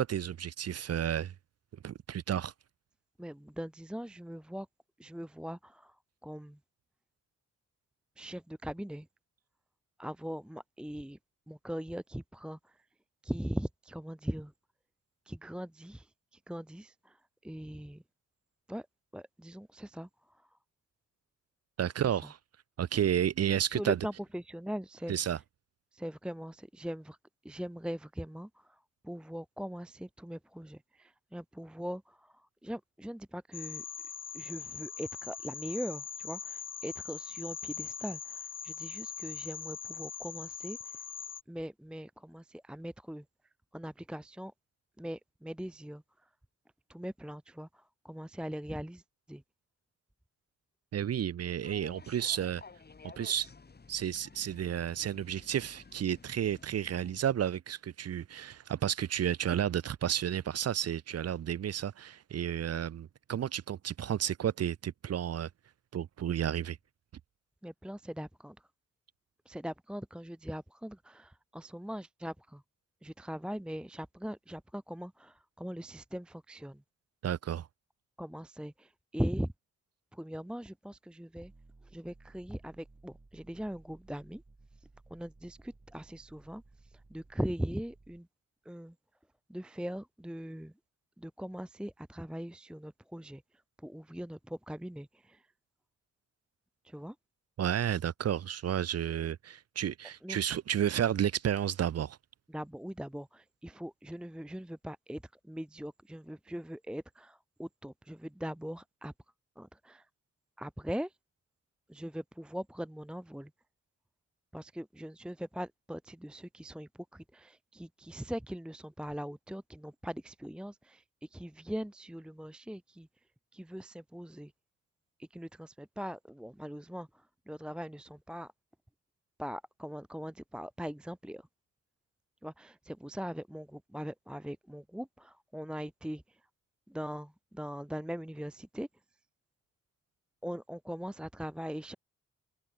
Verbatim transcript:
Quoi tes objectifs euh, p- plus tard? Mais dans dix ans, je me vois, je me vois comme chef de cabinet, avoir ma- et mon carrière qui prend, qui, qui, comment dire, qui grandit, qui grandisse. Et ouais, ouais, disons, c'est ça, c'est ça. D'accord. Ok. Et est-ce que Sur le t'as... de- plan professionnel, c'est, C'est ça. c'est vraiment, c'est- j'aime, vr- j'aimerais vraiment pouvoir commencer tous mes projets. J'aime pouvoir, j'aime- je ne dis pas que je veux être la meilleure, tu vois, être sur un piédestal. Je dis juste que j'aimerais pouvoir commencer, mais, mais commencer à mettre en application mes, mes désirs, tous mes plans, tu vois, commencer à les réaliser. Mais oui, mais et en plus, euh, en plus, c'est c'est c'est des, euh, c'est un objectif qui est très très réalisable avec ce que tu ah, parce que tu as tu as l'air d'être passionné par ça, c'est tu as l'air d'aimer ça. Et euh, comment tu comptes t'y prendre? C'est quoi tes tes plans euh, pour pour y arriver? Mes plans, c'est d'apprendre. C'est d'apprendre. Quand je dis apprendre, en ce moment, j'apprends. Je travaille, mais j'apprends, j'apprends comment, comment le système fonctionne, D'accord. comment c'est. Et premièrement, je pense que je vais, je vais créer avec, bon, j'ai déjà un groupe d'amis. On en discute assez souvent de créer une, un- de faire, de, de commencer à travailler sur notre projet pour ouvrir notre propre cabinet. Tu vois? Ouais, d'accord. Je vois. Je tu tu Mais sou- tu veux faire de l'expérience d'abord. d'abord, oui, d'abord, il faut, je ne veux, je ne veux pas être médiocre. Je veux, je veux être au top. Je veux d'abord apprendre. Après, je vais pouvoir prendre mon envol. Parce que je, je ne fais pas partie de ceux qui sont hypocrites, qui, qui savent qu'ils ne sont pas à la hauteur, qui n'ont pas d'expérience et qui viennent sur le marché et qui, qui veulent s'imposer et qui ne transmettent pas, bon, malheureusement, leur travail ne sont pas, pas comment, comment dire, pas, pas exemplaires. Tu vois? C'est pour ça, avec mon groupe, avec, avec mon groupe, on a été dans, dans, dans la même université, on, on commence à travailler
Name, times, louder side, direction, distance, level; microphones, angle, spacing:
voice 1, 0.0-1.3 1.8-2.5 21.8-22.4 22.8-24.0 25.1-25.4 50.9-52.6 53.2-53.5 53.9-65.5 65.9-66.8 77.2-77.7 97.6-102.2, right 9 dB, 55° right, 0.6 m, -31 dB
voice 2, 3.2-4.7 5.0-6.0 6.2-6.6 8.2-9.1 10.0-11.2 11.5-12.8 13.2-14.5 15.3-18.0 18.7-18.9 19.1-20.6 23.6-25.1 25.9-27.2 27.4-33.8 34.3-41.0 41.5-43.2 43.7-44.5 45.0-46.3 46.9-49.0 49.3-49.4 67.6-68.7 69.5-72.6 73.0-76.8 78.2-79.5 80.1-81.5 81.8-84.4 85.1-88.3 88.6-88.9 89.5-90.7 91.2-93.4 93.8-95.5 96.8-97.2 100.2-100.5 102.5-109.1 109.6-110.1 110.6-111.1 111.9-113.5 114.5-123.1 123.5-124.5 125.2-128.5 129.4-131.5 132.4-136.4 136.9-138.9 140.4-141.9, equal, 5° right, 0.7 m, -41 dB
sound 1, 33.5-41.4, left 7 dB, 55° left, 1.6 m, -42 dB
sound 2, 51.6-57.2, left 4 dB, 35° left, 2.5 m, -53 dB
sound 3, 81.3-88.2, right 3 dB, 20° right, 2.6 m, -59 dB
cardioid pair, 95°, 29 cm